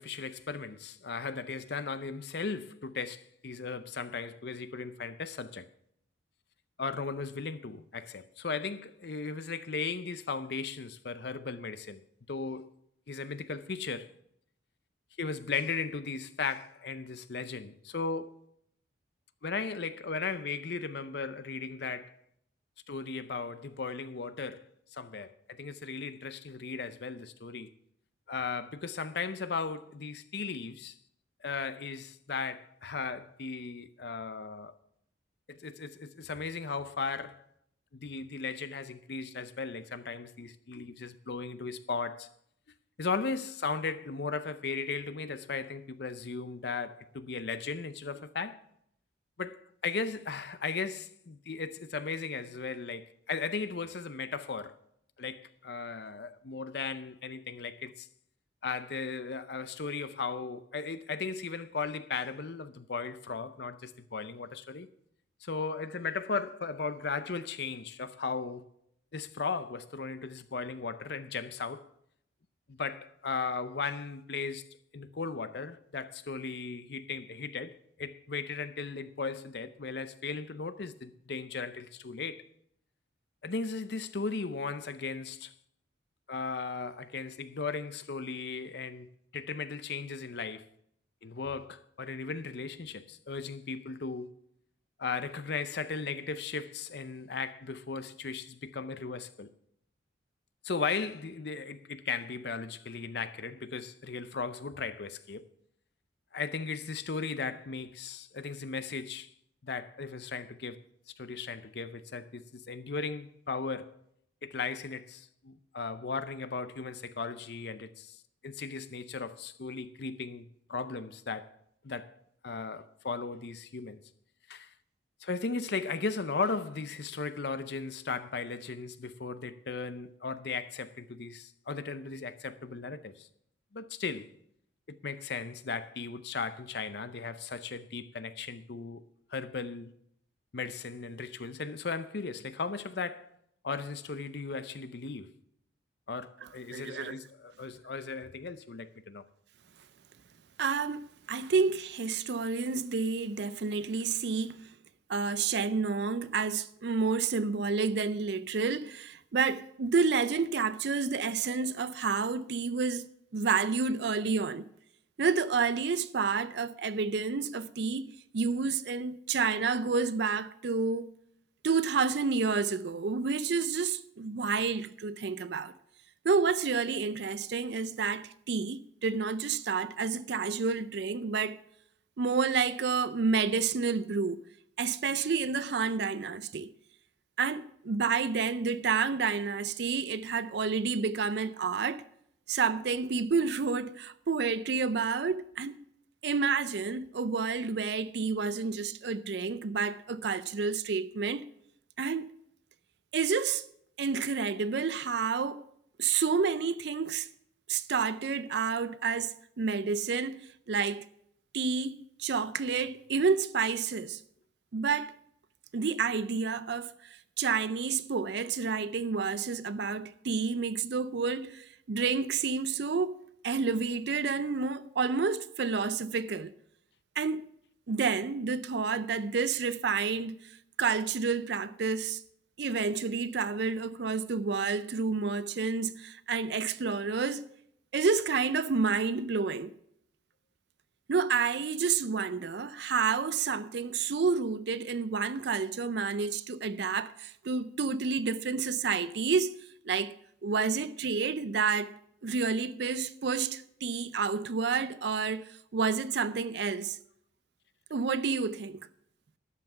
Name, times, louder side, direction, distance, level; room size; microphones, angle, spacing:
voice 1, 0.0-5.7 6.8-12.0 12.3-12.7 13.1-14.1 15.2-18.4 19.4-22.2 22.9-24.6 24.9-27.7 28.3-31.0 31.4-34.7 35.5-37.4 37.9-42.3 43.0-48.6 49.4-54.8 55.2-58.1 58.6-64.9 65.4-68.7 69.1-71.9 72.7-74.7 74.9-82.5 83.4-85.5 86.3-90.7 91.2-94.3 95.0-99.5 100.6-105.5 106.3-109.3 109.6-110.8 111.1-113.9 114.4-121.5 121.8-122.1 122.4-124.0 124.5-124.7 125.2-133.3 133.7-134.3 134.9-139.0 139.3-139.9 140.5-143.3 143.6-145.3 146.1-149.2, left 4 dB, 60° left, 0.6 m, -36 dB
voice 2, 146.7-147.1 150.6-154.7 155.1-164.7 165.2-171.1 171.6-175.7 176.2-181.6 182.2-184.4 184.8-186.7 187.4-192.0 192.5-195.8 196.2-201.5 202.0-202.3 203.1-203.6 204.0-205.6 206.0-207.3 207.7-211.1 211.5-214.2 214.7-215.1 215.7-216.9 217.4-223.1 223.4-226.5 227.2-227.5 227.9-230.4 230.8-232.2 232.6-237.5 237.9-239.7 241.1-249.5 249.8-250.2 250.4-251.9 252.2-257.0 257.9-258.8, right 5 dB, 65° right, 0.5 m, -29 dB
12.0 x 5.8 x 6.7 m
head